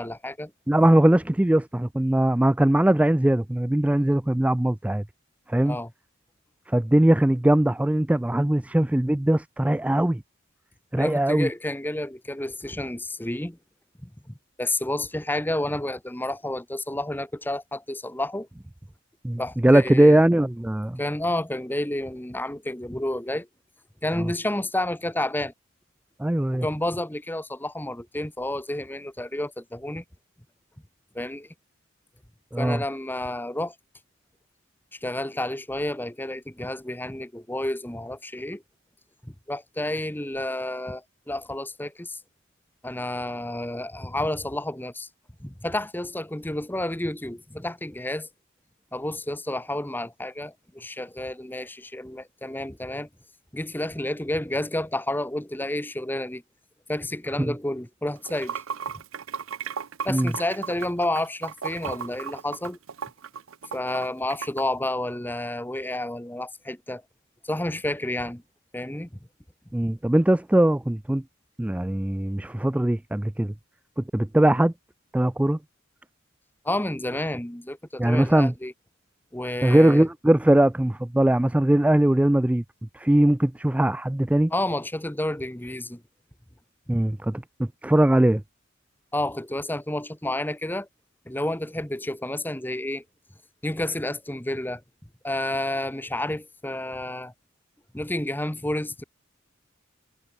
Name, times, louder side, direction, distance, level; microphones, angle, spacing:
voice 1, 0.0-0.5 5.6-5.9 11.0-13.6 14.0-18.5 19.4-20.2 21.0-23.5 24.0-25.5 26.5-30.0 31.1-31.5 32.6-33.7 34.9-38.6 39.2-42.2 42.8-45.1 45.4-48.3 48.9-53.1 53.5-56.4 56.9-58.6 60.0-62.8 63.7-67.0 67.4-68.4 68.7-69.1 76.6-78.7 79.3-80.1 84.5-86.0 89.1-90.9 91.3-93.0 93.6-94.8 95.2-97.3 97.9-99.0, left 1 dB, 10° left, 1.2 m, -30 dB
voice 2, 0.7-5.0 5.5-5.8 6.7-10.2 10.9-11.5 19.2-21.0 24.2-24.3 26.2-26.7 32.5-32.8 57.4-57.5 60.1-60.3 69.7-71.2 71.6-73.5 74.0-74.7 75.1-75.6 78.0-78.5 79.6-82.6 82.9-84.5 86.9-88.4, right 1 dB, 5° right, 0.3 m, -20 dB
Water / Sink (filling or washing), 58.2-64.6, right 7 dB, 80° right, 0.7 m, -35 dB
head